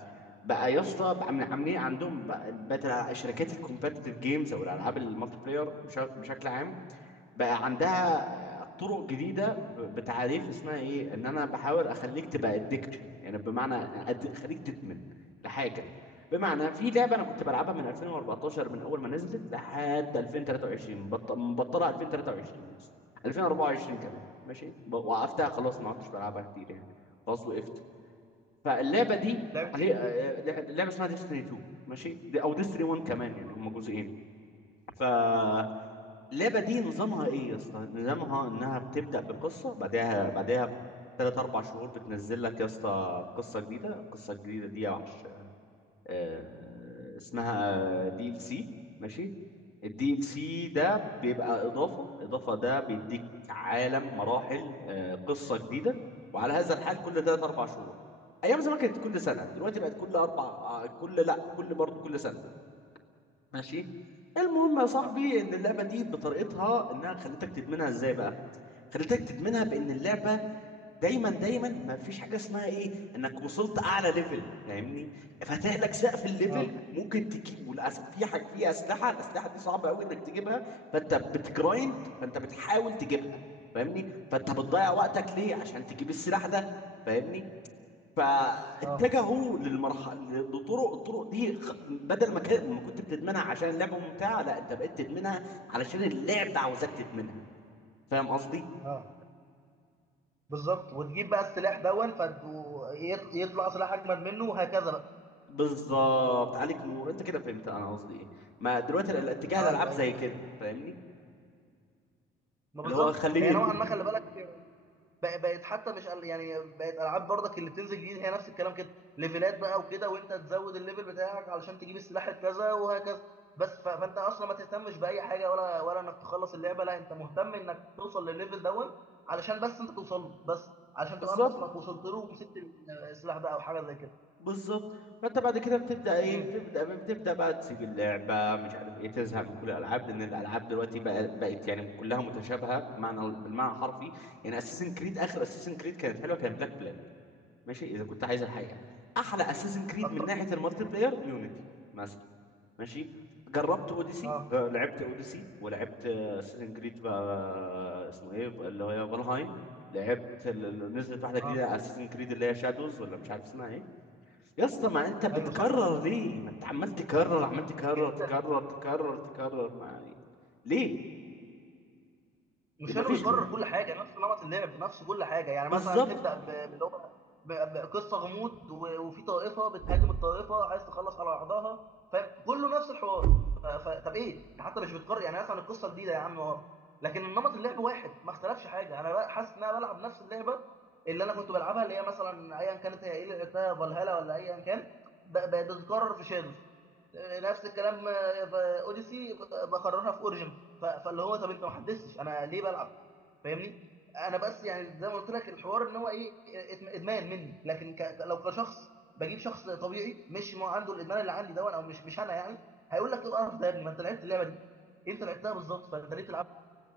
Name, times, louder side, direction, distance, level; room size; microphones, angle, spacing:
voice 1, 0.4-6.7 7.4-15.0 15.4-15.8 16.3-22.8 23.2-24.2 24.5-26.8 27.3-27.6 28.6-29.4 29.7-31.6 31.9-34.1 35.0-35.6 36.3-40.7 41.2-45.5 46.1-48.6 49.0-49.3 49.8-53.2 53.5-55.9 56.3-57.9 58.4-62.4 63.5-63.8 64.4-68.3 68.9-70.4 71.0-72.9 73.1-83.3 83.7-86.6 87.1-87.4 88.2-97.3 98.1-98.6 105.5-108.3 108.6-110.3 110.6-110.9 112.8-113.7 131.2-131.5 134.4-134.8 135.2-146.9 147.7-148.7 149.2-151.5 151.9-152.2 152.8-153.1 153.5-159.5 159.9-160.2 160.4-163.8 164.6-170.1 170.6-170.9 172.9-173.4 175.7-176.1, left 1 dB, 80° left, 1.8 m, -31 dB
voice 2, 29.5-29.9 65.0-65.1 76.5-76.7 88.8-89.0 98.8-99.0 100.5-105.1 109.6-110.0 112.7-113.1 113.4-114.6 115.2-123.2 123.6-129.0 129.3-130.7 130.9-134.1 136.3-136.5 150.0-150.4 154.2-154.5 161.4-161.6 165.3-165.7 168.0-168.3 172.8-177.1 177.4-181.8 182.1-183.3 183.6-186.7 187.0-190.7 191.1-194.9 195.2-196.6 197.1-202.9 203.4-203.8 204.1-208.9 209.2-212.6 212.9-214.6 215.1-216.4, right 4 dB, 15° right, 0.6 m, -34 dB
Thump thud, 179.8-180.5 183.2-183.7, right 13 dB, 55° right, 0.5 m, -26 dB
30.0 x 18.0 x 8.6 m
cardioid pair, 110°, 17 cm